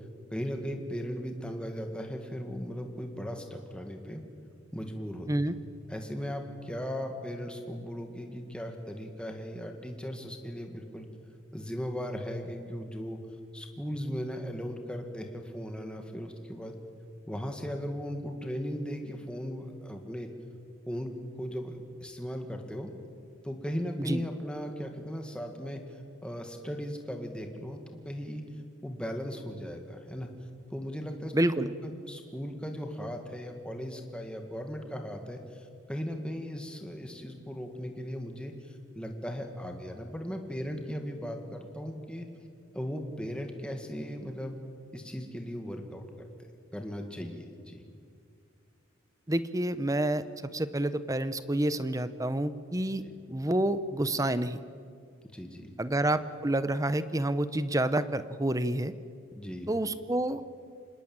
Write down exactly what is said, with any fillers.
कहीं न कहीं पेरेंट भी तंग आ जाता है, फिर वो मतलब कोई बड़ा स्टेप उठाने पे मजबूर होते हुँ। हैं। ऐसे में आप क्या पेरेंट्स को बोलोगे कि क्या तरीका है, या टीचर्स उसके लिए बिल्कुल ज़िम्मेवार है कि क्यों जो स्कूल्स में ना अलाउड करते हैं फ़ोन आना, फिर उसके बाद वहाँ से अगर वो उनको ट्रेनिंग दे कि फ़ोन अपने फ़ोन को जब इस्तेमाल करते हो, तो कहीं न कहीं जी। अपना क्या कहते हैं ना साथ में अ, स्टडीज़ का भी देख लो, तो कहीं वो बैलेंस हो जाएगा, है ना? तो मुझे लगता है स्कूल बिल्कुल। का स्कूल का जो हाथ है, या कॉलेज का या गवर्नमेंट का हाथ है, कहीं न कहीं इस इस चीज़ को रोकने के लिए मुझे लगता है आगे आना। बट मैं पेरेंट की अभी बात करता हूँ कि वो पेरेंट कैसे मतलब इस चीज़ के लिए वर्कआउट करते करना चाहिए? जी। देखिए, मैं सबसे पहले तो पेरेंट्स को ये समझाता हूँ कि जी। वो गुस्साएँ नहीं। जी, जी। अगर आपको लग रहा है कि हाँ, वो चीज़ ज़्यादा कर हो रही है, जी। तो उसको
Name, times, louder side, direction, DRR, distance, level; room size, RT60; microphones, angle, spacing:
voice 1, 0.3-4.2 4.7-5.3 5.9-11.1 11.5-13.2 13.5-16.7 17.3-20.3 20.9-22.9 23.4-28.4 28.8-30.3 30.7-42.3 42.7-44.6 44.9-47.8 53.0-53.2 55.3-55.7 59.3-59.7, equal, 5° left, 4 dB, 1.9 m, -37 dB
voice 2, 31.3-31.7 49.3-50.2 50.5-53.0 53.3-54.6 55.8-58.9 59.7-60.4, right 1 dB, 15° right, 13 dB, 0.8 m, -28 dB
26.5 x 20.5 x 8.8 m, 2.3 s
head